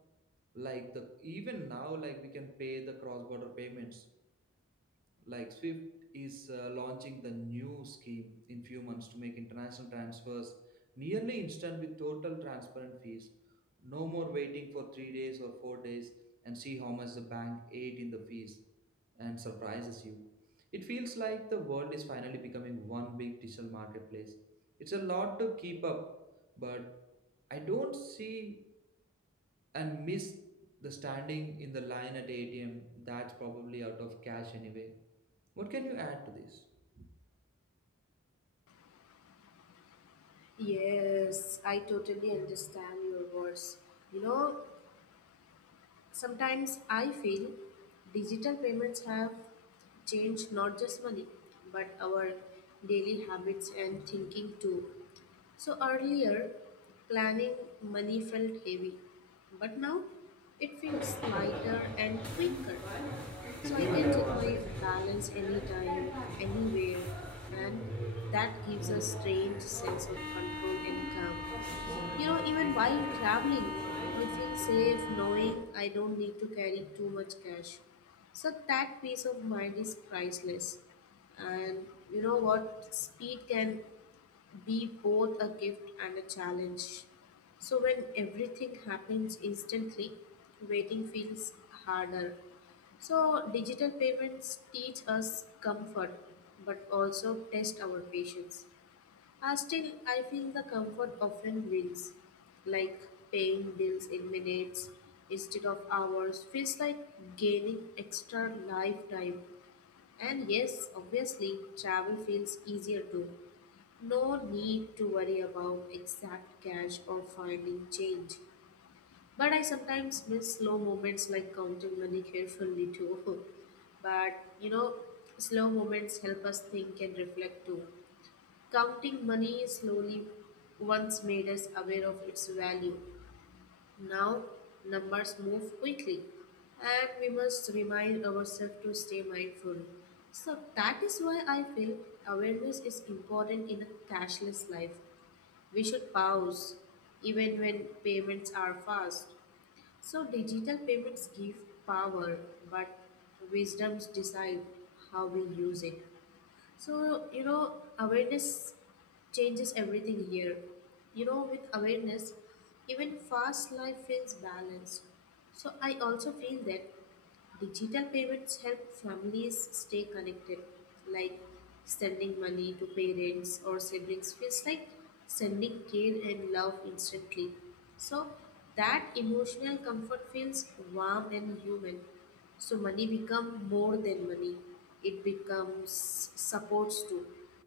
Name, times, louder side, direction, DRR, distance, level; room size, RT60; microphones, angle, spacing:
voice 1, 0.5-4.0 5.3-5.8 6.1-10.5 11.0-13.3 13.8-16.1 16.4-18.6 19.2-20.2 20.7-24.3 24.8-26.1 26.6-26.9 27.5-28.6 29.7-30.4 30.8-34.9 35.6-36.6 37.0-37.1, right 2 dB, 40° right, 7 dB, 0.7 m, -40 dB
voice 2, 40.3-43.8 44.1-44.6 46.1-47.6 48.1-49.4 49.8-56.5 57.1-59.0 59.5-60.0 60.6-62.9 63.4-73.8 74.1-77.8 78.1-80.8 81.1-83.8 84.5-90.1 90.6-98.7 99.1-102.3 102.6-109.5 110.0-113.3 114.0-125.0 125.3-127.9 128.2-128.3 128.6-130.4 130.8-134.4 134.8-136.2 136.7-139.9 140.3-145.3 145.7-146.8 147.0-149.2 150.0-151.6 151.9-152.9 153.4-154.6 154.9-156.1 156.6-158.6 159.3-160.6 161.1-162.3 162.8-165.0 165.5-167.0 167.5-177.5 177.9-187.4, left 6 dB, 90° left, 13 dB, 0.4 m, -35 dB
sound 1, 60.9-75.5, left 1 dB, 5° left, 0.9 m, -38 dB
6.5 x 5.9 x 3.4 m, 1.0 s
head